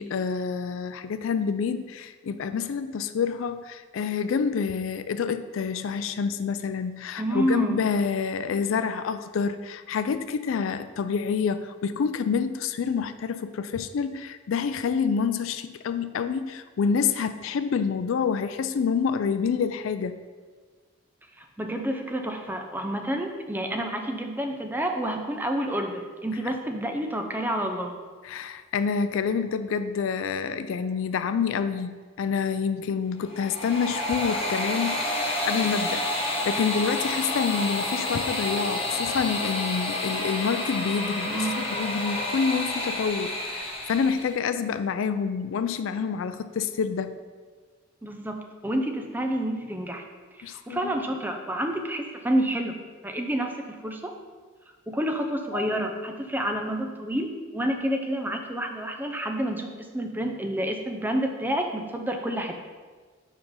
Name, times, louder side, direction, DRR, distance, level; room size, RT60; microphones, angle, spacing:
voice 1, 0.0-20.2 28.2-36.1 36.4-47.1 50.4-50.9 55.5-55.7, left 6 dB, 70° left, 11 dB, 0.3 m, -27 dB
voice 2, 7.2-7.8 21.4-27.9 41.2-41.6 48.0-50.0 50.3-52.7 53.0-54.1 54.9-62.5, right 1 dB, 10° right, 3 dB, 0.5 m, -29 dB
sound 1, 33.2-44.3, left 1 dB, 25° left, 1.0 m, -29 dB
4.9 x 4.9 x 5.4 m, 1.5 s
head